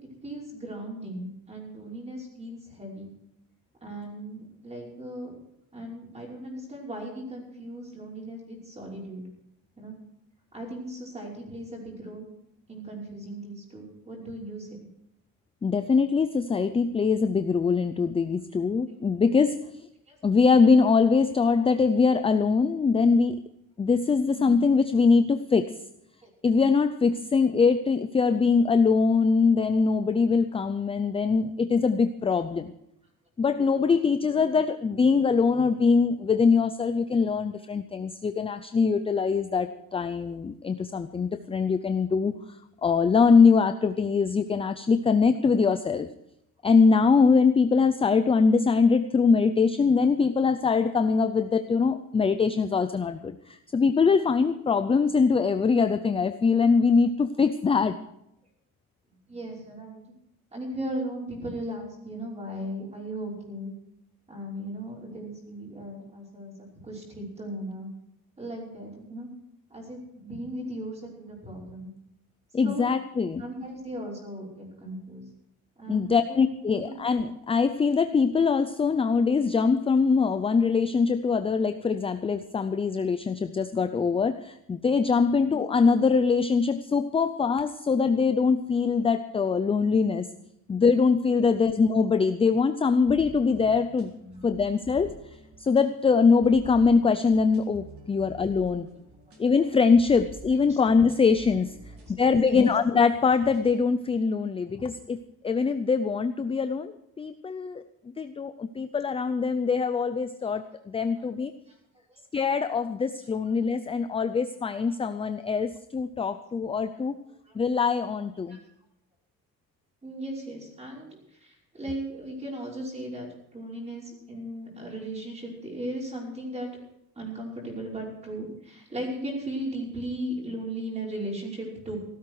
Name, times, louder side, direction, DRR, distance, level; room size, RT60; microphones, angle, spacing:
voice 1, 0.2-3.1 3.8-5.3 5.7-9.3 9.8-10.0 10.5-12.3 12.7-14.9 20.1-20.2 21.6-21.7 24.3-24.6 26.2-26.3 59.3-60.0 60.5-63.7 64.3-66.5 66.8-67.9 68.4-69.3 69.7-71.9 72.6-72.9 73.4-75.2 75.8-76.4 76.7-77.0 85.3-85.5 91.5-91.7 102.2-102.8 111.2-111.3 111.7-111.8 112.1-112.2 117.5-117.6 118.5-118.6 120.0-123.3 123.5-126.7 127.2-131.9, right 1 dB, 20° right, -3 dB, 5.5 m, -37 dB
voice 2, 15.6-19.9 20.2-23.4 23.8-25.8 26.4-32.7 33.4-46.1 46.6-58.0 72.5-73.4 75.9-90.3 90.7-94.1 94.4-98.9 99.4-101.8 102.2-111.5 112.3-117.2 117.5-118.6, left 5 dB, 15° left, 10 dB, 0.5 m, -23 dB
sound 1, 93.0-103.7, right 2 dB, 40° right, 4.0 m, -49 dB
16.5 x 13.5 x 4.8 m, 0.79 s
cardioid pair, 150°, 35 cm